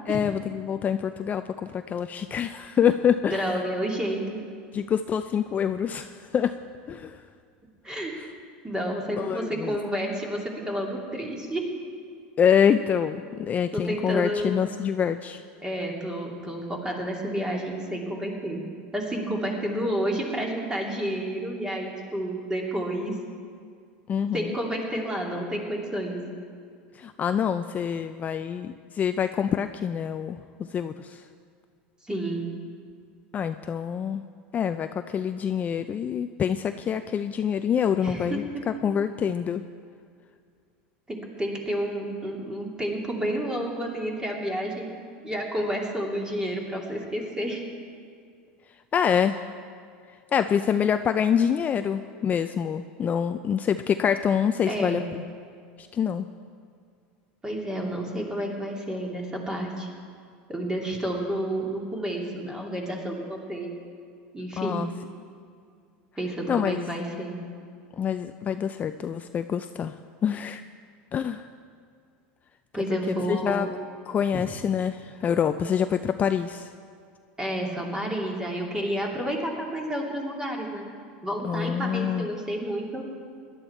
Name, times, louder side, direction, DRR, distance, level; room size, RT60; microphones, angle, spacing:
voice 1, 0.1-3.6 4.7-6.6 6.9-7.2 9.2-9.8 12.4-15.4 24.1-24.6 26.9-31.2 33.3-34.2 34.5-38.4 38.8-39.6 48.9-49.4 50.3-55.0 55.8-56.2 64.6-64.9 66.5-66.8 68.0-69.9 70.2-70.6 71.1-71.5 73.1-73.7 74.1-76.7 81.4-82.3, left 8 dB, 30° left, 9 dB, 0.4 m, -26 dB
voice 2, 3.3-4.5 7.8-8.1 8.6-11.7 13.7-14.6 15.6-18.6 18.9-23.2 24.3-26.2 32.1-32.4 38.0-38.7 41.1-47.6 54.7-55.0 57.4-59.9 60.5-63.9 64.3-64.8 66.2-67.4 72.7-73.7 77.4-80.9 81.2-83.1, right 1 dB, 15° right, -1 dB, 2.7 m, -30 dB
17.0 x 11.5 x 4.5 m, 2.2 s
supercardioid pair, 115°, 5 cm